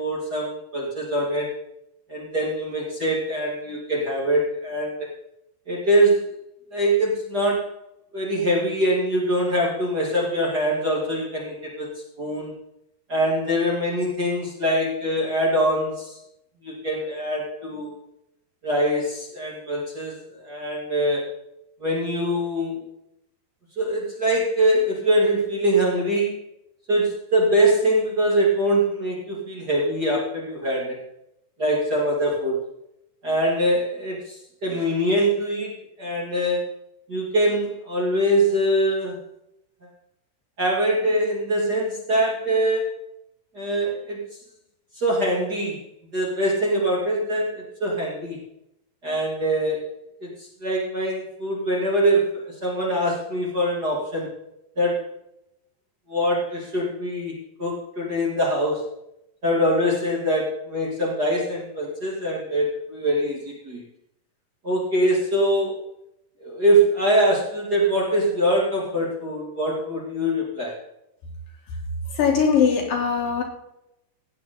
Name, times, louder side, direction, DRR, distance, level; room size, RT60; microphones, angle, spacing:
voice 1, 0.0-1.5 2.1-5.1 5.7-6.2 6.7-7.7 8.1-11.9 12.2-12.5 13.1-16.1 16.6-17.9 18.6-20.1 20.4-21.3 21.8-22.8 23.8-26.4 26.9-31.0 31.6-32.6 33.2-35.7 36.0-36.7 37.1-39.2 40.6-42.9 43.5-44.2 45.0-45.8 46.1-48.4 49.0-49.9 50.2-50.3 50.6-54.3 54.8-55.0 56.1-58.9 59.4-63.8 64.6-65.8 66.4-70.8, right 1 dB, 30° right, -4 dB, 2.8 m, -23 dB
voice 2, 72.2-73.4, left 6 dB, 60° left, 1 dB, 3.2 m, -20 dB
16.5 x 8.6 x 3.9 m, 0.81 s
omnidirectional pair, 4.7 m